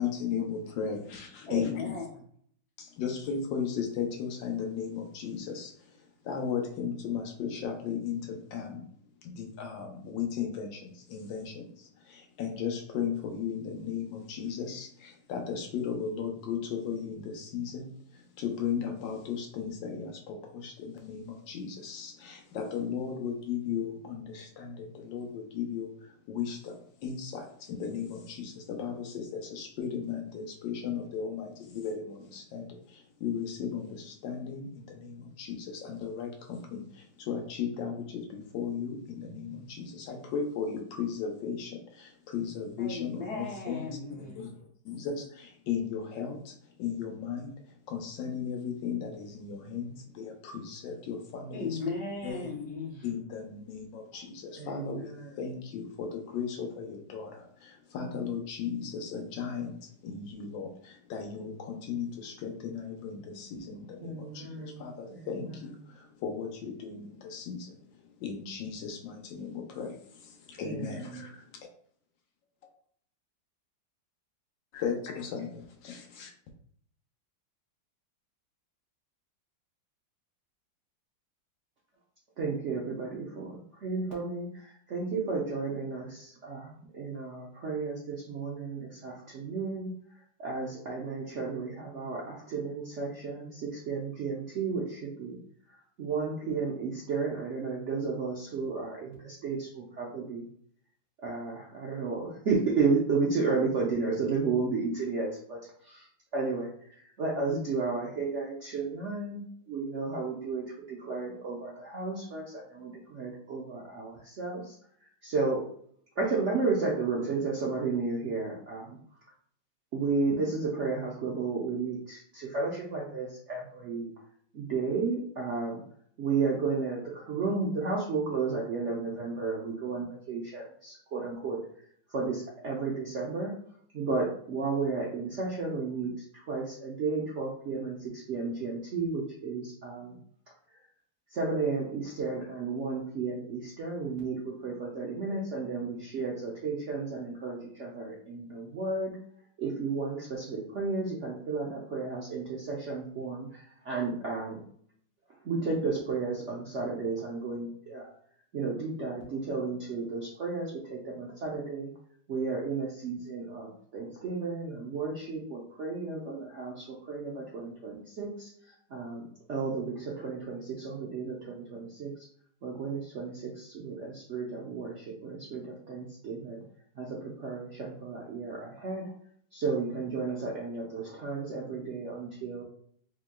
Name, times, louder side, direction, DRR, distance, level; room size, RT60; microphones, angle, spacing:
voice 1, 0.0-2.0 2.8-8.9 9.2-44.5 44.8-51.8 52.2-52.5 53.0-71.7 74.7-76.3, left 7 dB, 80° left, 3 dB, 1.4 m, -36 dB
voice 2, 1.5-2.2 42.8-44.5 51.5-53.0, left 3 dB, 45° left, -3 dB, 1.0 m, -37 dB
voice 3, 54.6-55.3 58.0-58.2 64.0-65.7 70.6-71.3 82.4-95.4 95.7-100.5 101.2-115.6 116.2-119.0 119.9-124.1 124.5-125.8 126.2-131.6 132.1-133.6 133.9-140.2 140.7-140.8 141.3-149.2 149.6-154.6 155.3-158.1 158.5-161.9 162.3-172.3 172.6-176.7 176.9-179.1 179.5-182.6, right 4 dB, 70° right, -3 dB, 0.7 m, -33 dB
4.5 x 3.0 x 2.2 m, 0.62 s
omnidirectional pair, 2.0 m